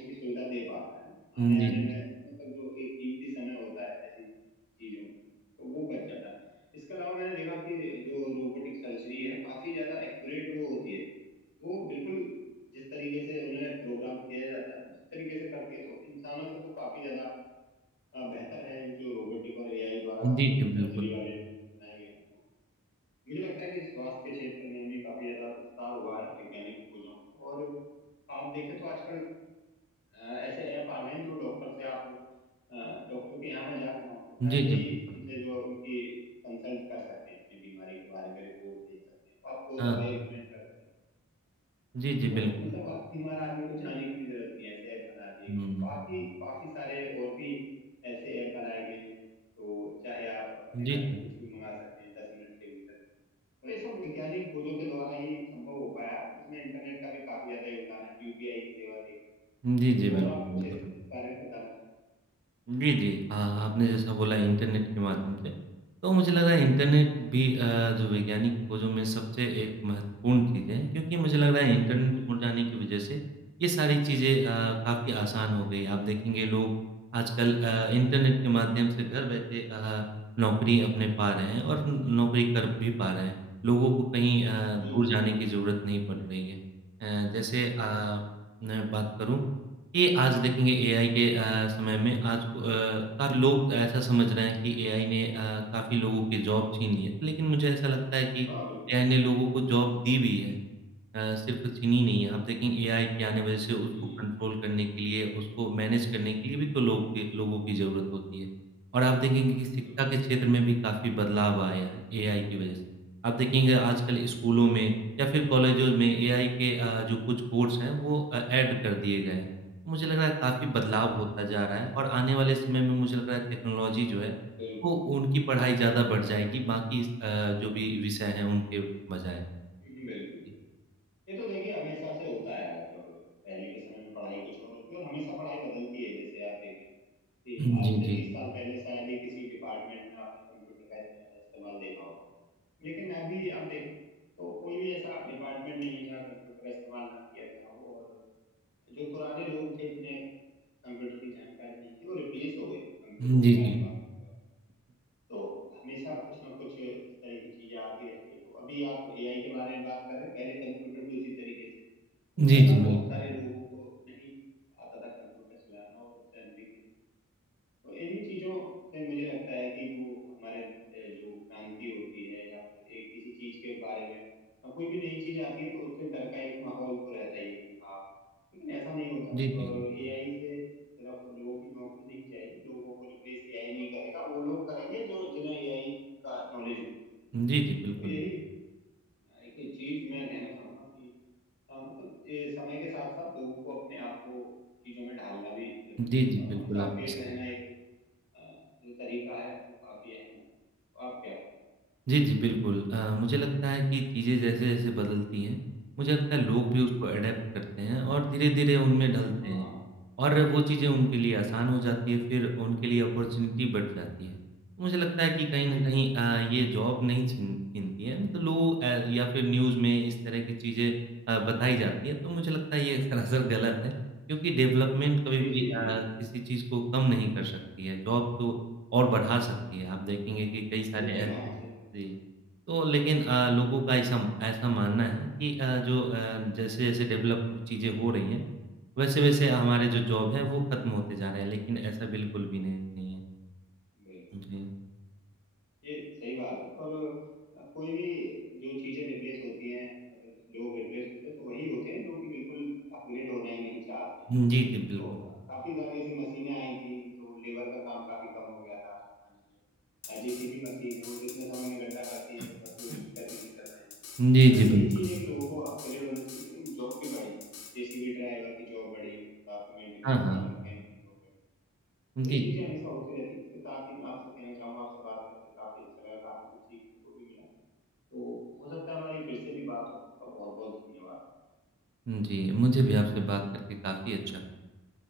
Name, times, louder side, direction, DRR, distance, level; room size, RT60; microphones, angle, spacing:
voice 1, 0.0-4.3 4.8-5.1 5.6-6.3 6.7-11.0 11.6-12.3 12.7-17.3 18.1-22.4 23.3-27.7 28.3-29.2 30.1-32.1 32.7-36.2 36.4-38.9 39.4-40.7 42.3-47.6 48.0-49.2 49.6-51.0 51.4-52.8 53.6-59.1 60.0-60.7 61.1-61.7 72.1-72.3 74.8-75.0 84.8-85.1 98.4-98.8 103.9-104.2 109.8-109.9 114.3-114.5 124.6-124.8 129.8-130.5 131.3-136.8 137.4-142.1 142.8-143.9 144.4-148.2 148.9-150.2 150.8-153.9 154.2-154.3 155.3-161.8 162.4-164.3 164.8-166.7 167.8-168.7 168.9-172.6 172.9-174.2 174.6-178.0 178.5-180.6 181.0-185.9 186.2-186.9 187.9-188.4 189.3-191.1 191.7-194.5 194.8-197.7 198.3-199.6 199.8-200.4 200.9-201.4 206.8-206.9 209.4-209.8 211.5-211.6 215.7-215.8 225.3-226.0 230.9-231.8 244.0-244.2 245.8-247.1 247.5-250.0 250.2-254.3 254.9-255.2 255.5-259.3 260.1-264.0 264.5-267.3 267.7-269.2 269.5-271.1 272.2-275.2 275.6-276.3 276.7-276.8 277.0-277.4 278.1-281.2, left 1 dB, 50° left, -5 dB, 1.1 m, -39 dB
voice 2, 1.4-1.7 20.2-21.1 34.4-34.8 39.8-40.0 41.9-42.5 45.5-45.9 50.7-51.0 59.6-60.6 62.7-65.5 66.0-73.2 73.6-76.7 77.1-80.1 80.4-83.3 83.6-86.6 87.0-88.2 88.6-89.4 89.9-98.5 98.9-100.6 101.1-101.6 101.8-103.9 104.2-108.5 108.9-109.7 110.0-112.8 113.2-119.5 119.9-124.3 124.8-129.4 137.6-138.2 153.2-153.8 162.4-163.0 179.3-179.7 187.3-188.2 196.0-197.1 202.1-205.6 206.0-207.3 207.8-209.7 210.2-214.4 214.8-220.9 221.3-223.9 224.3-226.0 226.5-227.5 227.8-228.5 228.9-231.3 231.9-232.2 232.7-238.4 239.0-243.2 244.3-244.7 254.3-255.0 262.9-263.0 264.2-265.1 270.0-270.4 272.2-272.4 282.1-283.4 283.8-284.4, right 3 dB, 50° right, 5 dB, 0.3 m, -27 dB
Drum kit, 260.0-268.0, left 7 dB, 85° left, 0.4 m, -46 dB
3.8 x 2.7 x 2.3 m, 1.1 s
head